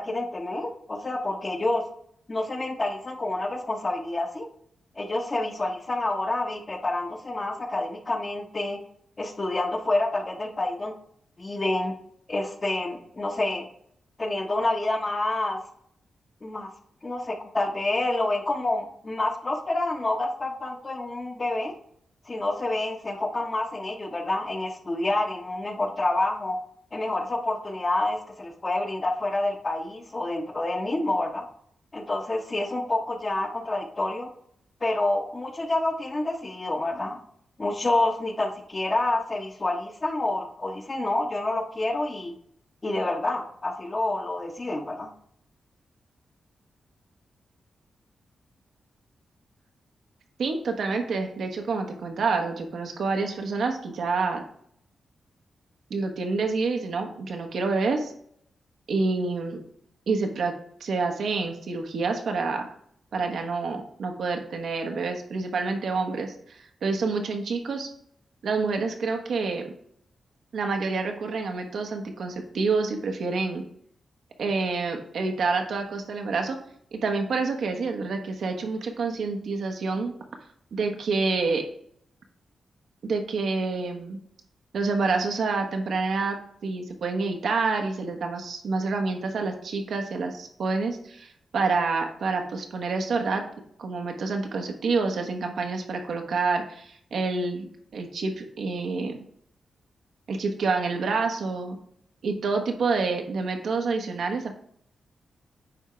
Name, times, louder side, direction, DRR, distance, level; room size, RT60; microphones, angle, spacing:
voice 1, 0.0-1.8 2.3-4.5 5.0-8.8 9.2-10.9 11.4-11.9 12.3-13.6 14.2-15.6 16.4-16.7 17.0-21.7 22.3-26.6 26.9-31.4 31.9-34.3 34.8-37.2 37.6-42.3 42.8-45.1, left 2 dB, 30° left, 3 dB, 1.2 m, -28 dB
voice 2, 50.4-54.4 55.9-58.1 58.9-59.6 60.1-60.5 60.8-62.7 63.1-67.9 68.4-69.7 70.5-73.6 74.4-76.6 76.9-80.1 80.7-81.6 83.0-84.2 84.7-86.4 86.6-93.4 93.8-99.2 100.3-101.8 102.2-104.5, right 4 dB, 80° right, 3 dB, 1.2 m, -28 dB
9.1 x 3.6 x 4.5 m, 0.67 s
cardioid pair, 90°, 0 cm